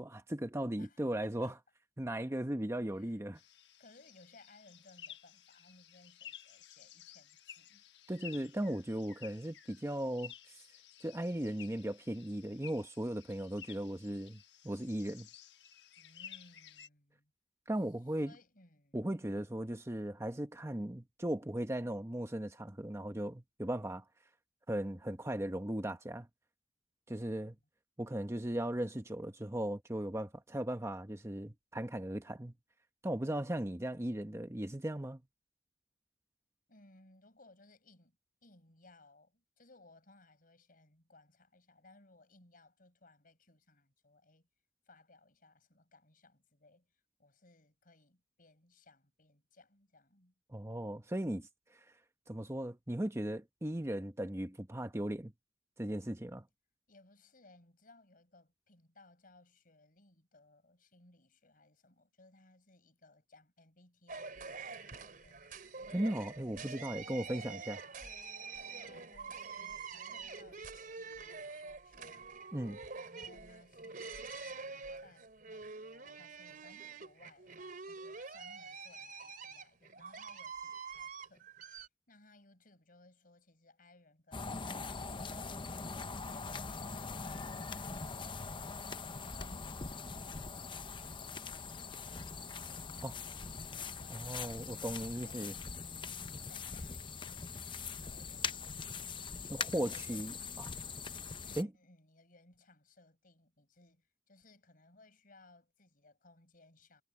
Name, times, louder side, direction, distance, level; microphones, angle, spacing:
voice 1, 0.0-1.5 2.0-3.4 8.1-10.3 11.0-14.4 14.6-15.3 17.7-18.3 18.9-24.0 24.7-26.3 27.1-27.5 28.0-32.5 33.0-35.2 50.5-51.5 52.3-55.3 55.8-56.4 65.9-67.8 72.5-72.8 93.0-93.1 94.1-95.5 99.5-100.7 101.6-101.7, right 1 dB, 15° right, 0.9 m, -37 dB
voice 2, 0.8-1.6 2.9-3.2 3.8-7.8 16.0-17.3 18.3-19.6 27.2-27.7 36.7-38.2 38.4-44.5 44.9-50.3 56.9-65.8 68.7-72.4 72.9-81.8 82.1-86.0 86.3-88.5 89.3-90.6 90.9-96.1 96.5-98.9 99.4-101.0 101.4-107.0, left 2 dB, 50° left, 5.6 m, -63 dB
sound 1, 3.4-16.9, left 9 dB, 75° left, 1.3 m, -54 dB
sound 2, 64.1-81.9, right 4 dB, 50° right, 3.9 m, -46 dB
sound 3, 84.3-101.6, left 5 dB, 30° left, 0.7 m, -42 dB
head